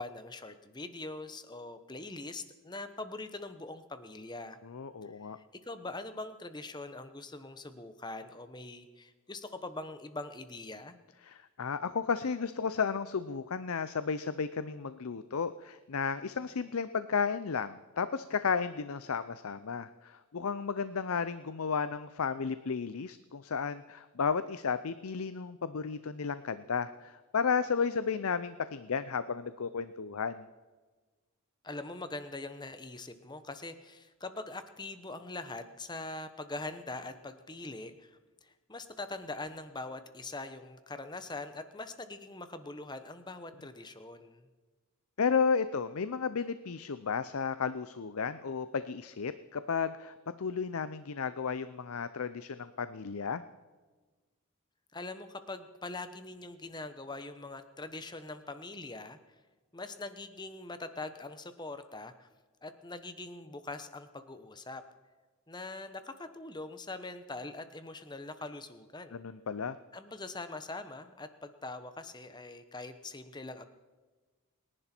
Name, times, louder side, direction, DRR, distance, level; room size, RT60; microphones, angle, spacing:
voice 1, 0.0-4.6 5.2-11.0 31.6-44.5 54.9-59.2 59.7-62.3 62.6-64.8 65.5-69.2 69.9-73.6, left 2 dB, 20° left, 10 dB, 1.0 m, -43 dB
voice 2, 4.6-5.4 11.2-30.5 45.2-53.4 69.1-69.8, left 5 dB, 80° left, 13 dB, 0.6 m, -33 dB
29.0 x 11.0 x 4.5 m, 1.3 s
head